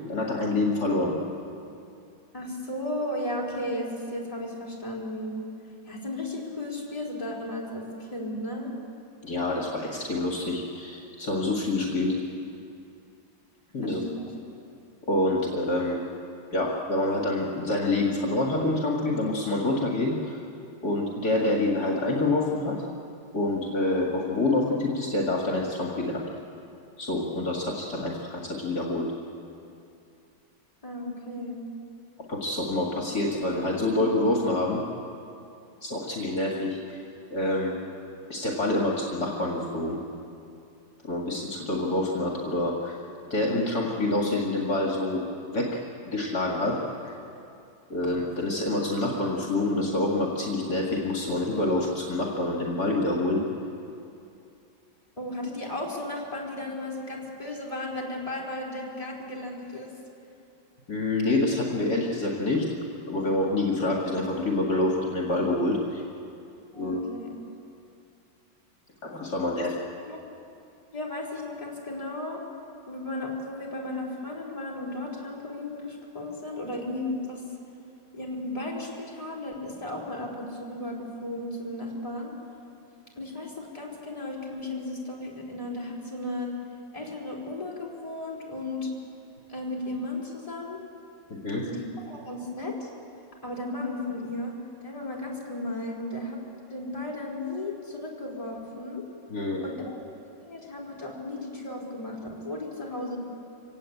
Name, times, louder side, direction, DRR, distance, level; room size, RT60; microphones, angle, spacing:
voice 1, 0.1-1.1 9.2-12.1 13.7-14.0 15.0-16.0 16.5-20.4 20.8-22.8 23.3-26.2 27.0-29.1 32.3-34.8 35.8-37.0 37.3-37.7 38.3-40.0 41.0-43.0 43.3-45.2 45.5-45.8 46.1-46.8 47.0-47.1 47.9-53.4 60.9-62.7 63.1-66.0 66.8-67.0 69.0-69.8 91.3-91.6 99.3-99.6, left 2 dB, 55° left, -1 dB, 2.7 m, -27 dB
voice 2, 2.3-5.4 5.9-8.7 13.8-14.4 30.8-31.6 55.2-59.9 66.7-67.3 69.6-69.7 70.1-70.2 70.9-72.4 72.9-77.4 78.1-82.3 83.2-86.5 86.9-88.9 89.5-90.8 91.6-92.9 93.4-94.6 94.8-96.4 96.7-99.0 99.6-100.1 100.4-103.2, left 1 dB, 15° left, -4 dB, 4.3 m, -35 dB
25.5 x 17.5 x 8.6 m, 2.6 s
omnidirectional pair, 2.1 m